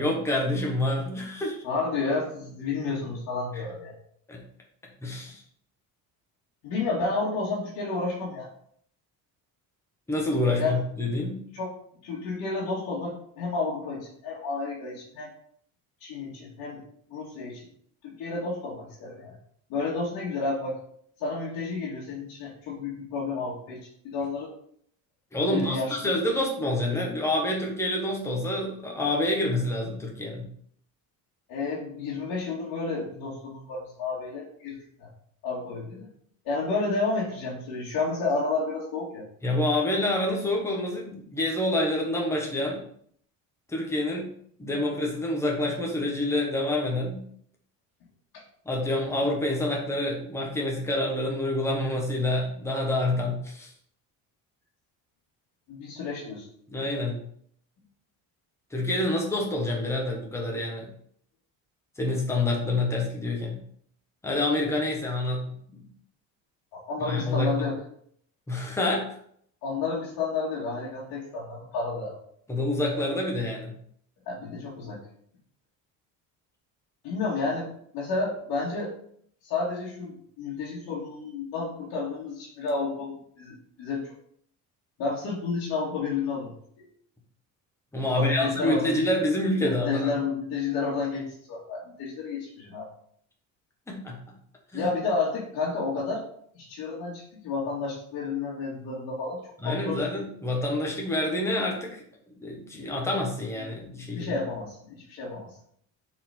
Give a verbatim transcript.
Yok kardeşim var. Var diyor ya siz bilmiyorsunuz falan diyorlar ya. Bilmiyorum ben Avrupa olsam Türkiye'yle uğraşmam ya. Nasıl Yani uğraşmam dediğin? çok Tür- Türkiye ile dost olmak hem Avrupa için hem Amerika için hem Çin için hem Rusya için. Türkiye ile dost olmak isterim yani. Böyle dost ne güzel abi bak. Sana mülteci geliyor senin için çok büyük bir problem Avrupa için. Bir de onların Oğlum e, dost da yaşlı sözde dost mu olacaksın lan? A B Türkiye ile dost olsa A B'ye girmesi lazım Türkiye'nin. e, yirmi beş yıldır böyle bir dostluğumuz var bizim abiyle girdik de Avrupa Birliği'ne. Yani böyle devam ettireceğim bu süreci. Şu an mesela aralar biraz soğuk ya. Ya bu A B ile aranın soğuk olması gezi olaylarından başlayan Türkiye'nin demokrasiden uzaklaşma süreciyle devam eden atıyorum Avrupa İnsan Hakları Mahkemesi kararlarının uygulanmamasıyla daha da artan. Bir süreç diyorsun. Aynen. Türkiye'de nasıl dost olacağım birader bu kadar yani. Senin standartlarına ters gidiyorken. Hadi Amerika neyse ana. Onların bir standartı Aynen. yok. Onların bir standartı yok. Amerika'nın tek standartı para da. O da uzaklarda bir de yani. Yani bir de çok uzak. Bilmiyorum yani mesela bence sadece şu mülteci sorunundan kurtardığımız için bile Avrupa bize, bize çok... Ben sırf bunun için Avrupa Birliği'ne alırım. Ama abi Oradan yansın mülteciler alsın. mülteciler bizim ülkede ama. Mülteciler, mülteciler oradan geçsin sonra. Yani mültecileri geçmeyeceksin abi. Ya bir de artık kanka o kadar iş çığırından çıktı ki vatandaşlık verilme mevzularında falan çok Aynen kontrol ediliyor. zaten vatandaşlık verdiğini artık e, atamazsın yani Hiçbir şey şeyden. yapamazsın. Hiçbir şey yapamazsın.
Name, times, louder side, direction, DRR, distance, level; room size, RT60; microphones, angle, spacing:
voice 1, 0.0-1.6 3.5-3.6 4.3-4.4 5.0-5.4 10.1-11.4 25.3-30.5 39.4-42.8 43.7-44.3 44.6-47.2 48.6-53.7 56.7-57.2 58.7-60.9 62.0-63.6 64.2-65.4 65.7-65.9 67.0-67.5 68.5-69.0 72.5-73.7 87.9-90.1 93.9-94.2 94.7-94.9 99.6-102.0 102.4-104.4, left 1 dB, 5° left, -1 dB, 1.2 m, -27 dB
voice 2, 1.6-3.9 6.6-8.5 10.6-10.8 11.5-11.7 12.0-15.3 16.0-16.8 17.1-17.7 18.0-19.4 19.7-20.8 21.2-24.5 25.5-26.0 31.5-35.1 35.4-36.1 36.4-39.2 55.7-56.5 66.7-67.7 69.6-72.2 74.3-75.1 77.0-78.9 79.4-84.2 85.0-86.9 88.1-89.0 89.6-92.9 94.7-96.2 96.5-100.1 103.9-105.6, left 3 dB, 70° left, -8 dB, 2.4 m, -31 dB
7.4 x 4.1 x 4.3 m, 0.64 s
cardioid pair, 175°, 36 cm